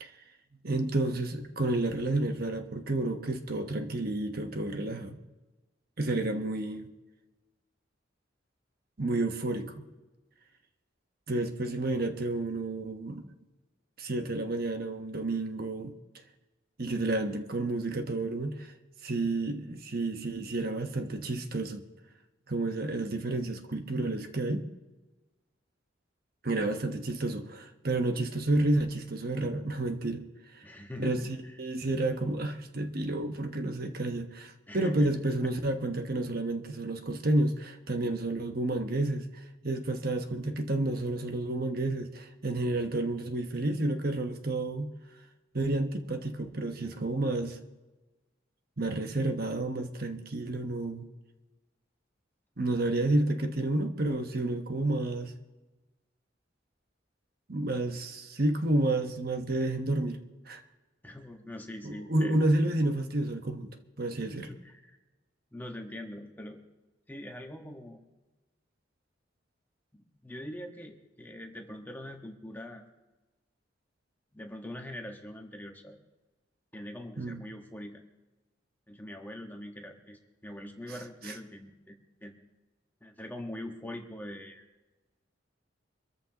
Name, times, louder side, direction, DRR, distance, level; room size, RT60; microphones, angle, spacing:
voice 1, 0.6-5.2 6.0-6.9 9.0-9.8 11.3-13.3 14.0-15.9 16.8-18.7 19.0-21.8 22.5-24.6 26.4-30.2 30.5-30.6 31.0-39.3 39.6-44.9 45.5-47.6 48.8-51.0 52.6-55.3 57.5-60.2 60.5-60.6 61.8-64.5 77.2-77.4 81.2-81.3, right 2 dB, 55° right, 5 dB, 1.3 m, -30 dB
voice 2, 30.6-31.6 34.7-35.5 61.0-62.4 64.5-65.0 65.5-66.6 67.1-68.0 69.9-72.8 74.3-76.0 76.7-78.0 78.9-82.4 83.0-84.7, left 1 dB, 10° left, 2 dB, 1.5 m, -43 dB
25.0 x 14.0 x 3.0 m, 1.1 s
head